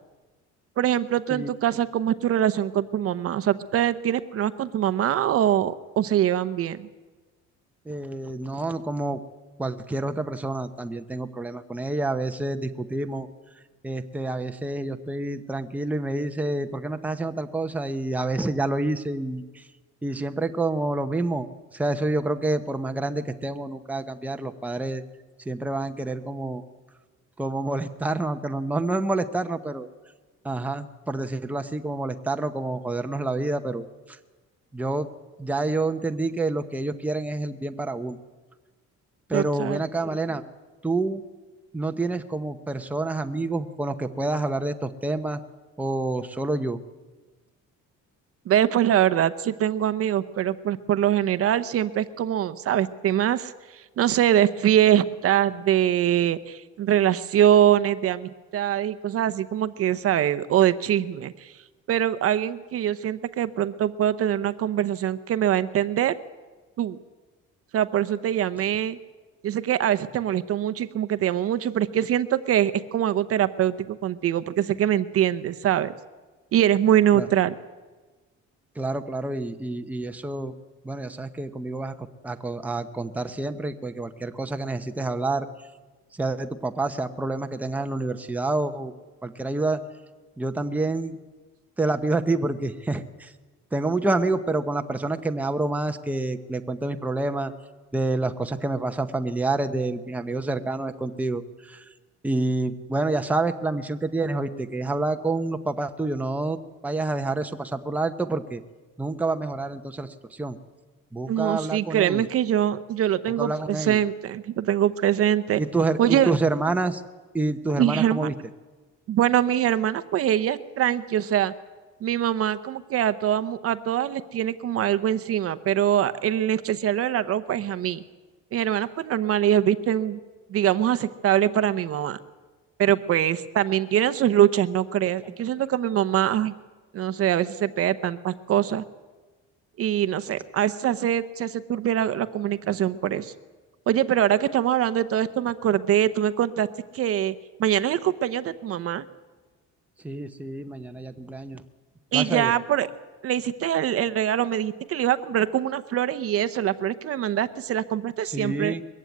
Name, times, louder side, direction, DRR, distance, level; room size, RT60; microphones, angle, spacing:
voice 1, 0.8-6.9 39.3-39.8 48.5-61.5 61.9-66.1 66.8-67.0 67.7-69.0 69.4-75.9 76.5-77.5 111.3-115.6 116.0-116.3 117.8-118.3 119.1-121.5 122.0-128.0 128.5-130.2 130.5-132.2 132.8-136.5 136.9-138.8 139.8-143.3 143.9-146.7 146.9-147.3 147.6-149.0 152.1-152.9 153.2-158.7, right 11 dB, 50° right, 11 dB, 0.8 m, -23 dB
voice 2, 7.9-9.2 9.6-13.3 13.8-19.6 20.0-21.5 21.7-25.0 25.5-26.6 27.4-29.9 30.4-34.2 34.7-35.1 35.4-38.2 39.3-40.4 40.8-41.2 41.7-45.4 45.8-46.8 77.1-77.3 78.8-80.5 80.8-85.5 86.2-88.9 89.2-89.8 90.4-91.2 91.8-93.3 93.7-97.5 97.9-101.8 102.2-106.6 106.8-108.6 109.0-110.6 111.1-112.2 113.4-114.0 115.6-117.0 117.3-118.4 150.0-151.6 152.1-152.5 158.3-158.8, right 2 dB, 5° right, 6 dB, 0.8 m, -28 dB
21.5 x 15.0 x 9.3 m, 1.3 s
cardioid pair, 160°, 29 cm